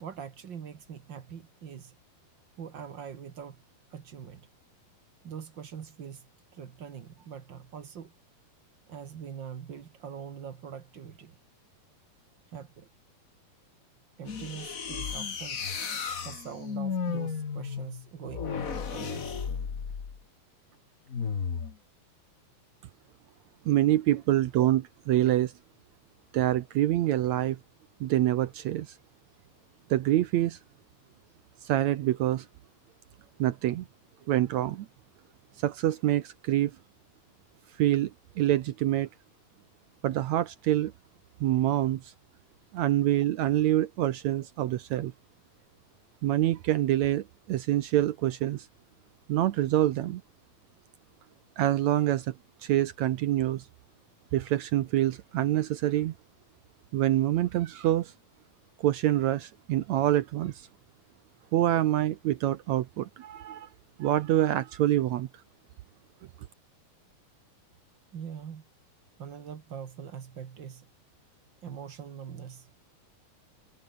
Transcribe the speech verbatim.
What actually makes me happy is who am I without achievement? Those questions feel threatening, but uh, also has been uh, built around the productivity. Happy emptiness is often the sound of those questions going on. Many people don't realize they are grieving a life they never chase. The grief is silent because nothing went wrong. Success makes grief feel illegitimate, but the heart still mourns unveiled, unlived versions of the self. Money can delay essential questions, not resolve them. As long as the chase continues, reflection feels unnecessary. When momentum slows, questions rush in all at once. Who am I without output? What do I actually want? Yeah, another powerful aspect is emotional numbness.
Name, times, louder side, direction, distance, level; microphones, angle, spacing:
voice 1, 0.0-2.0 2.6-3.6 3.9-4.5 5.2-8.1 8.9-11.4 12.5-12.9 14.2-15.6 16.2-19.4 23.4-23.5 24.1-24.2 68.1-68.6 69.2-70.9 71.6-72.7, right 7 dB, 55° right, 1.3 m, -43 dB
sound 1, 14.2-20.2 21.1-21.7, left 6 dB, 65° left, 0.8 m, -34 dB
voice 2, 23.6-25.5 26.3-27.6 28.0-28.9 29.9-30.6 31.6-32.4 33.4-33.9 34.3-34.9 35.6-36.7 37.8-38.1 38.4-39.1 40.0-40.9 41.4-42.1 42.7-45.1 46.2-48.7 49.3-50.2 51.6-52.3 52.6-53.6 54.3-56.1 56.9-58.1 58.8-60.7 61.5-63.7 64.0-65.3, right 13 dB, 75° right, 1.6 m, -26 dB
omnidirectional pair, 4.3 m